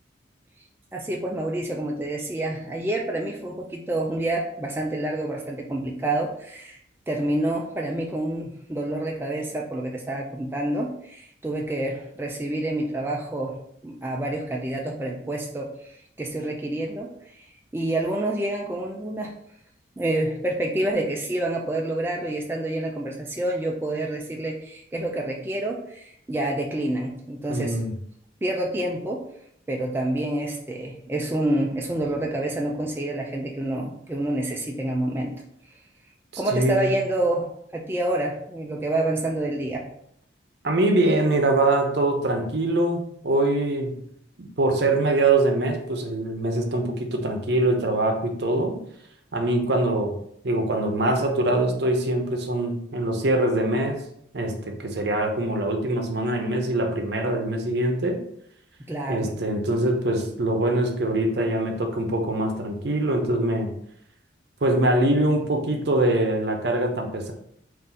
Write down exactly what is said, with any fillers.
Así pues, Mauricio, como te decía, ayer para mí fue un poquito, un día bastante largo, bastante complicado. Terminó para mí con un dolor de cabeza por lo que te estaba contando. Tuve que recibir en mi trabajo a varios candidatos para el puesto que estoy requiriendo y algunos llegan con unas eh, perspectivas de que sí van a poder lograrlo y estando ya en la conversación, yo poder decirle qué es lo que requiero, ya declinan. Entonces, mm. pierdo tiempo, pero también este, es, un, es un dolor de cabeza no conseguir a la gente que uno, que uno necesita en el momento. ¿Cómo sí. te estaba yendo a ti ahora, en lo que va avanzando del día? A mí bien, mira, va todo tranquilo. Hoy, por ser mediados de mes, pues el mes está un poquito tranquilo, el trabajo y todo. A mí cuando, digo, cuando más saturado estoy siempre son en los cierres de mes, este, que sería como la última semana del mes y la primera del mes siguiente. Claro. Este, entonces, pues lo bueno es que ahorita ya me toca un poco más tranquilo, entonces me, pues me alivio un poquito de la carga tan pesada.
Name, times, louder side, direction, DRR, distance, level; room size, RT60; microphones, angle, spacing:
voice 1, 0.9-6.8 7.1-13.6 13.8-17.5 17.7-19.3 20.0-27.8 28.4-29.3 29.7-35.4 36.4-39.8 58.8-59.3, right 1 dB, 10° right, -1 dB, 0.3 m, -28 dB
voice 2, 27.5-27.9 36.5-36.9 40.6-44.0 44.4-48.8 49.3-50.1 50.4-54.0 54.3-58.2 59.1-63.7 64.6-67.3, right 2 dB, 60° right, 3 dB, 0.6 m, -23 dB
3.8 x 2.5 x 4.1 m, 0.71 s
head